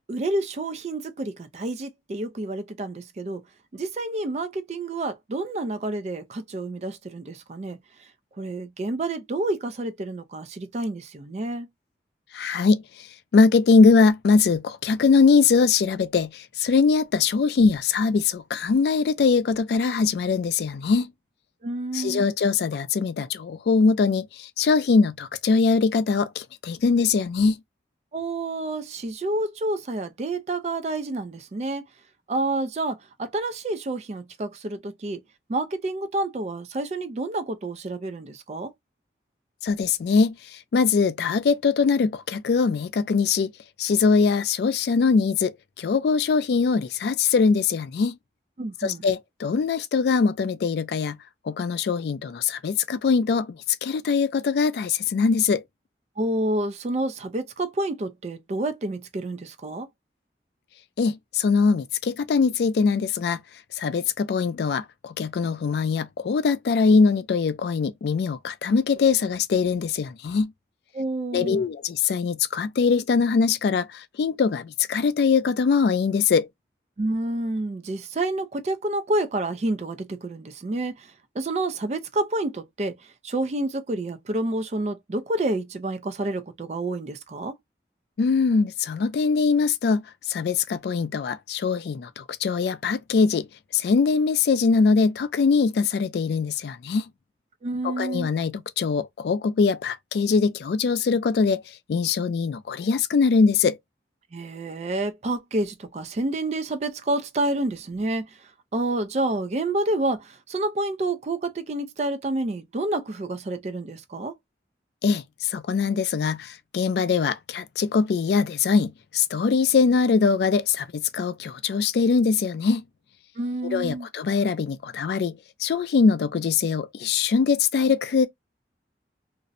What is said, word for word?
売れる商品作りが大事ってよく言われてたんですけど、実際にマーケティングはどんな流れで価値を生み出してるんですかね。これ、現場でどう活かされてるのか知りたいんですよね。はい。マーケティングは、まず顧客のニーズを調べて、それに合った商品やサービスを考えるということから始まるんですよね。うー市ん、場調査で集めた情報をもとに、商品の特徴や売り方を決めていくんですよね。あー市場調査やデータが大事なんですね。あーじゃあ、新しい商品を企画するとき、マーケティング担当は最初にどんなことを調べるんですか？そうですね。まず、ターゲットとなる顧客を明確にし、市場や消費者のニーズ、競合商品をリサーチするんですよね。うんうん。そして、どんな人が求めているかや、他の商品との差別化ポイントを見つけるということが大切なんです。おー、その差別化ポイントってどうやって見つけるんですか？ええ、その見つけ方についてなんですが、差別化ポイントは顧客の不満やこうだったらいいのにという声に耳を傾けて探しているんですよね。おレビューー。や実際に使っている人の話からヒントが見つかるということも多いんです。うーん、実際の顧客の声からヒントが出てくるんですね。その差別化ポイントって商品作りやプロモーションのどこで一番活かされることが多いんですか？うん、その点で言いますと、差別化ポイントは商品の特徴やパッケージ、宣伝メッセージなどで特に活かされているんですよね。うー他にはん、ない特徴を広告やパッケージで強調することで印象に残りやすくなるんです。へえ、パッケージとか宣伝で差別化を伝えるんですね。ああ、じゃあ現場ではそのポイントを効果的に伝えるためにどんな工夫がされてるんですか？ええ、そこなんですが、現場ではキャッチコピーやデザイン、ストーリー性のある動画で差別化を強調しているんですよね。うー色や言ん。葉選びにこだわり、商品の独自性を一瞬で伝える工夫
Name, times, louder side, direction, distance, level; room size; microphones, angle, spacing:
voice 1, 0.1-3.4 3.7-7.8 8.4-11.7 21.6-22.3 28.1-31.8 32.3-35.2 35.5-38.7 48.6-49.0 56.2-59.9 70.9-71.6 77.0-81.1 81.4-83.0 83.2-87.5 97.6-98.3 104.3-108.3 108.7-114.4 123.4-124.1, right 2 dB, 35° right, 0.3 m, -29 dB
voice 2, 12.3-13.1 13.3-21.1 21.9-27.6 39.6-43.5 43.8-48.2 48.8-51.2 51.5-55.6 61.0-63.4 63.8-70.5 71.3-76.5 88.2-90.0 90.3-93.5 93.7-97.1 97.8-103.8 115.0-122.8 123.6-128.3, left 5 dB, 65° left, 0.3 m, -22 dB
2.5 x 2.0 x 2.4 m
head